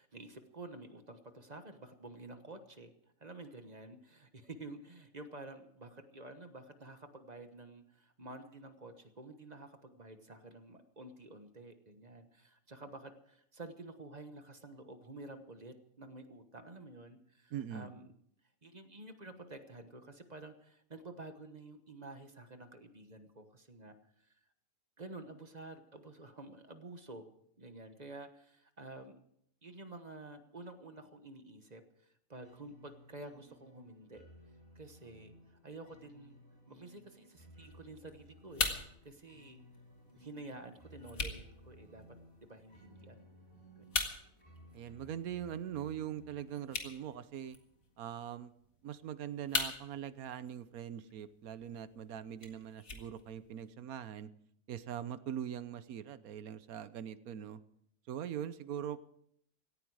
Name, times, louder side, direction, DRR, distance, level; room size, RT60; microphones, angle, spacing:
voice 1, 0.0-2.9 3.2-18.1 18.6-24.3 25.0-27.3 27.6-29.2 29.6-34.2 34.7-38.7 39.0-39.6 40.1-42.0 42.5-43.2 43.9-44.2, right 2 dB, 30° right, 8 dB, 1.2 m, -50 dB
voice 2, 17.5-17.9 44.7-47.6 48.0-48.5 48.8-54.3 54.7-57.6 58.1-59.0, right 10 dB, 90° right, 14 dB, 1.3 m, -42 dB
sound 1, 32.4-47.9, equal, 35° left, 7.7 m, -59 dB
sound 2, 37.7-53.7, left 4 dB, 75° left, 2.3 m, -43 dB
17.5 x 14.5 x 4.8 m, 0.70 s
omnidirectional pair, 1.5 m